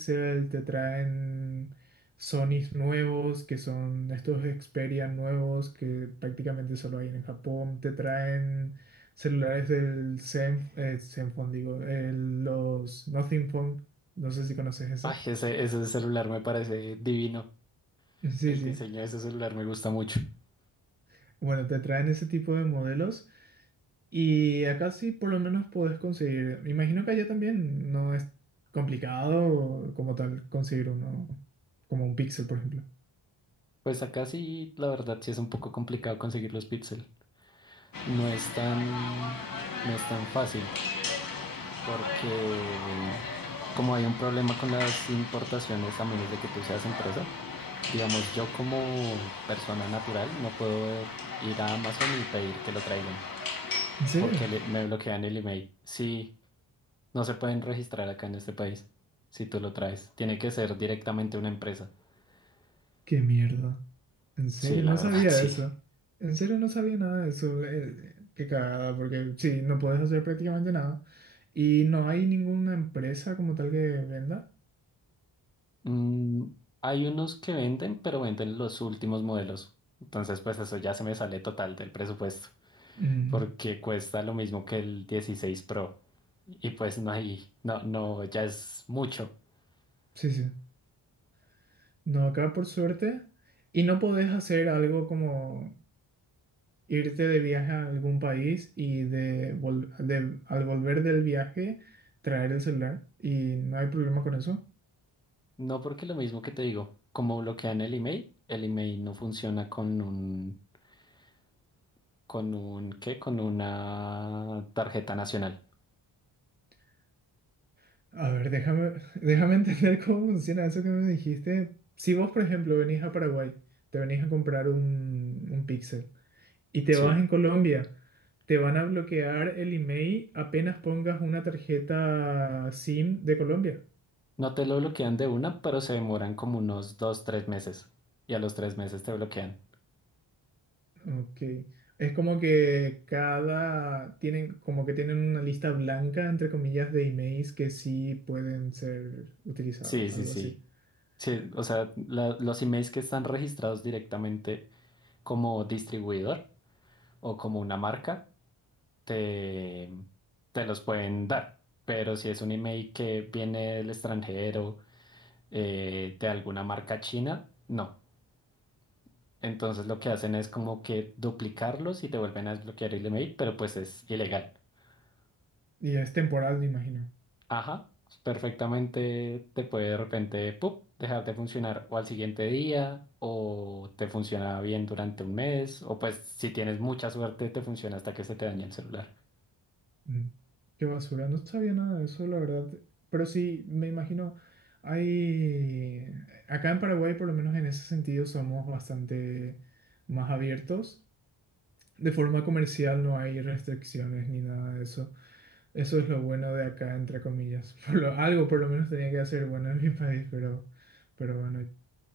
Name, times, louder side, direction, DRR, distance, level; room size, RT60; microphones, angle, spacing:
voice 1, 0.0-1.7 2.2-13.8 14.2-15.1 18.2-18.8 21.4-23.5 24.1-28.2 28.7-31.4 31.9-32.8 54.0-54.4 63.1-63.8 64.4-65.7 66.2-74.4 83.0-83.5 90.2-90.5 92.1-93.2 93.7-95.7 96.9-104.6 118.1-121.7 122.0-123.6 123.9-126.1 126.4-127.9 128.5-133.8 141.0-141.7 142.0-150.5 175.8-177.1 190.1-190.3 190.8-192.7 193.1-194.5 194.8-199.5 200.1-200.9 202.0-211.6, right 4 dB, 20° right, 6 dB, 0.5 m, -29 dB
voice 2, 15.0-17.4 18.5-20.2 33.9-37.0 37.5-39.4 39.8-40.7 41.5-43.3 43.8-47.3 47.5-51.1 51.4-53.2 54.2-56.3 57.1-58.8 59.3-61.9 64.6-65.5 75.8-76.5 76.8-79.7 80.1-83.0 83.3-85.9 86.5-89.3 105.6-106.9 107.1-108.2 108.5-110.5 112.3-115.6 127.0-127.1 134.4-137.8 138.3-139.5 149.8-150.5 151.2-154.6 155.3-156.4 157.2-158.2 159.1-160.0 160.5-161.5 161.9-167.4 167.7-167.9 169.4-174.4 177.5-177.8 178.2-180.7 181.0-189.1, left 1 dB, 10° left, 7 dB, 0.8 m, -33 dB
sound 1, 37.9-54.8, left 4 dB, 45° left, 1.4 m, -36 dB
9.9 x 3.6 x 4.4 m, 0.33 s
wide cardioid pair, 130°, 48 cm